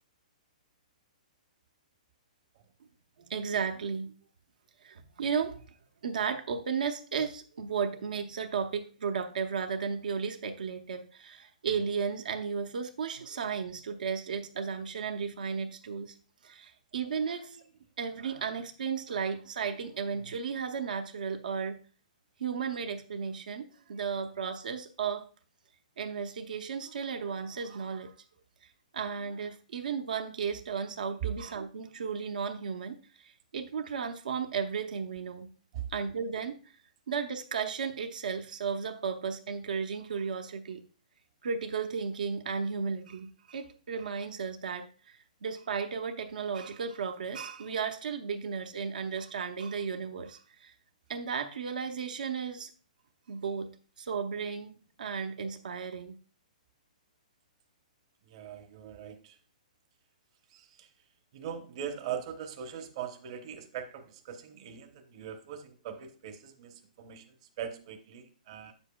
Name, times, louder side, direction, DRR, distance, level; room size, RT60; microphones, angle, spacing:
voice 1, 3.3-4.1 4.8-5.6 6.0-16.1 16.4-17.6 18.0-21.8 22.4-25.2 26.0-28.1 28.9-35.5 35.9-36.6 37.1-40.8 41.4-50.7 51.1-52.7 53.3-53.7 54.0-54.7 55.0-56.2, right 6 dB, 80° right, 5 dB, 0.8 m, -34 dB
voice 2, 58.2-59.4 60.5-60.9 61.3-68.7, right 9 dB, 40° right, 6 dB, 0.8 m, -41 dB
7.8 x 7.1 x 2.3 m, 0.38 s
hypercardioid pair, 155°, 4 cm